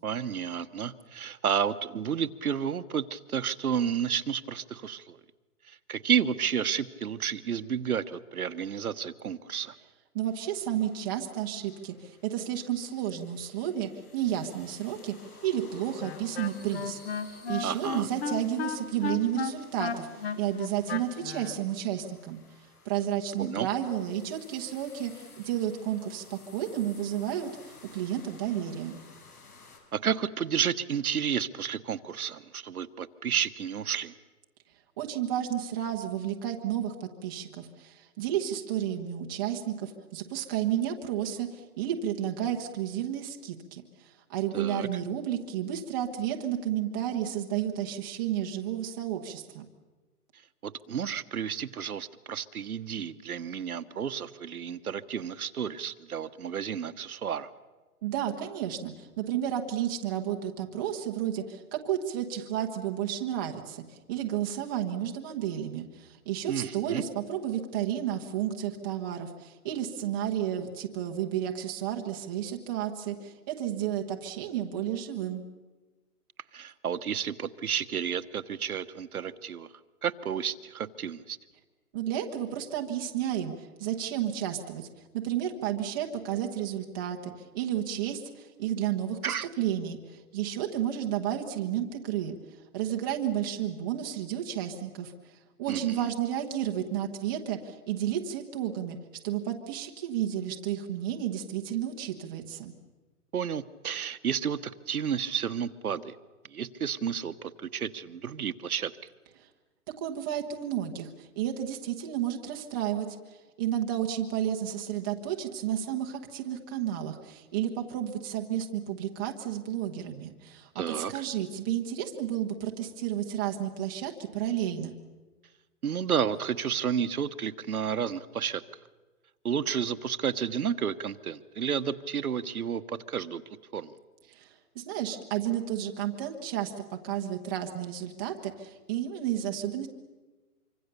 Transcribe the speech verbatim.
Понятно. А вот будет первый опыт, так что начну с простых условий. Какие вообще ошибки лучше избегать вот при организации конкурса? Но вообще самые частые ошибки– это слишком сложные условия, неясные сроки или плохо описанный приз. И еще не Ага. затягивай с объявлением результатов и обязательно отвечай всем участникам. Прозрачные Понял. правила и четкие сроки делают конкурс спокойным и вызывают у клиентов доверие. А как вот поддержать интерес после конкурса, чтобы подписчики не ушли? Очень важно сразу вовлекать новых подписчиков. Делись историями участников, запускай мини-опросы или предлагай эксклюзивные скидки. А Так. регулярные рубрики и быстрые ответы на комментарии создают ощущение живого сообщества. Вот можешь привести, пожалуйста, простые идеи для мини-опросов или интерактивных сторис для вот магазина аксессуаров? Да, конечно. Например, отлично работают опросы вроде «Какой цвет чехла тебе больше нравится?» или голосование между моделями. Еще в Мгм. сторис попробуй викторины о функциях товаров или сценарии типа «Выбери аксессуар для своей ситуации». Это сделает общение более живым. А вот если подписчики редко отвечают в интерактивах, как повысить их активность? Но для этого просто объясняй им, зачем участвовать. Например, пообещай показать результаты или учесть их для новых поступлений. Еще ты можешь добавить элемент игры. Разыграй небольшой бонус среди участников. Очень Мгм. важно реагировать на ответы и делиться итогами, чтобы подписчики видели, что их мнение действительно учитывается. Понял. Если вот активность все равно падает, есть ли смысл подключать другие площадки? Такое бывает у многих, и это действительно может расстраивать. Иногда очень полезно сосредоточиться на самых активных каналах или попробовать совместные публикации с блогерами. А Так. подскажи, тебе интересно было бы протестировать разные площадки параллельно? Ну да, вот хочу сравнить отклик на разных площадках. Лучше запускать одинаковый контент или адаптировать его под каждую платформу? Знаешь, один и тот же контент часто показывает разные результаты, и именно из-за особенностей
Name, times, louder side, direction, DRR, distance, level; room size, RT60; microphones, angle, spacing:
voice 1, 0.0-5.2 5.7-9.7 17.6-18.1 23.4-23.7 29.9-34.1 44.5-45.0 50.6-57.5 66.5-67.0 76.5-79.7 80.0-81.4 89.2-89.5 95.7-96.1 103.3-106.1 106.5-108.9 120.7-121.1 125.8-128.6 129.4-133.4 133.7-133.9, right 8 dB, 70° right, 11 dB, 1.2 m, -31 dB
voice 2, 10.1-15.2 15.4-17.0 17.3-20.1 20.4-22.4 22.8-29.0 35.0-49.6 58.0-63.8 64.1-75.4 81.9-84.9 85.1-92.4 92.7-95.1 95.6-99.0 99.2-102.7 110.0-113.1 113.6-120.7 120.9-125.0 134.3-134.5 134.7-139.9, right 10 dB, 15° right, 2 dB, 1.0 m, -32 dB
sound 1, 10.3-29.8, left 4 dB, 70° left, 6.2 m, -55 dB
Wind instrument woodwind instrument, 16.0-21.6, left 5 dB, 40° left, 1.5 m, -34 dB
25.5 x 24.5 x 6.8 m, 1.2 s
hypercardioid pair, 165°, 46 cm